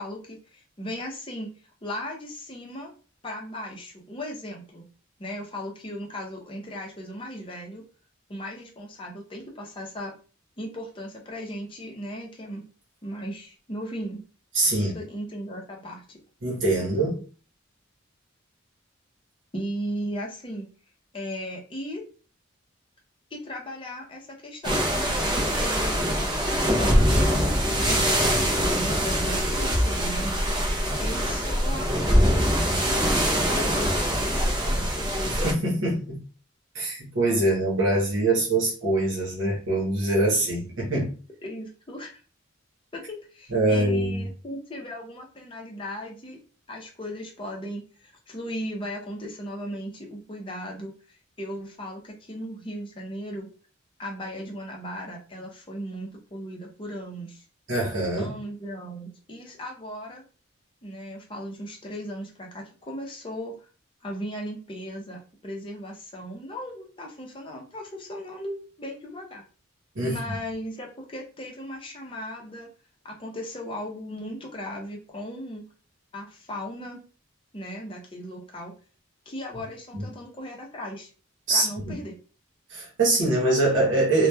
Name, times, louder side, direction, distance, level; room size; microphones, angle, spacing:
voice 1, 0.0-1.5 1.8-2.9 3.2-4.9 5.2-7.8 8.3-10.1 10.6-12.7 13.0-14.2 14.8-16.2 19.5-20.7 21.1-22.0 23.3-24.9 25.2-26.1 26.5-28.0 28.4-30.4 31.0-35.1 41.4-42.2 42.9-46.4 46.7-50.9 51.4-53.5 54.0-57.4 58.2-60.2 60.8-63.5 64.0-69.4 70.0-72.7 73.0-75.6 76.1-77.0 77.5-78.7 79.3-81.1 81.5-82.2, equal, 25° left, 0.6 m, -37 dB
voice 2, 14.5-14.9 16.4-17.2 35.2-36.2 36.7-41.1 43.5-44.2 57.7-58.3 69.9-70.3 79.9-80.0 81.5-82.0 82.7-84.3, right 2 dB, 65° right, 0.9 m, -24 dB
sound 1, 24.6-35.5, equal, 20° right, 0.4 m, -23 dB
2.9 x 2.2 x 2.2 m
head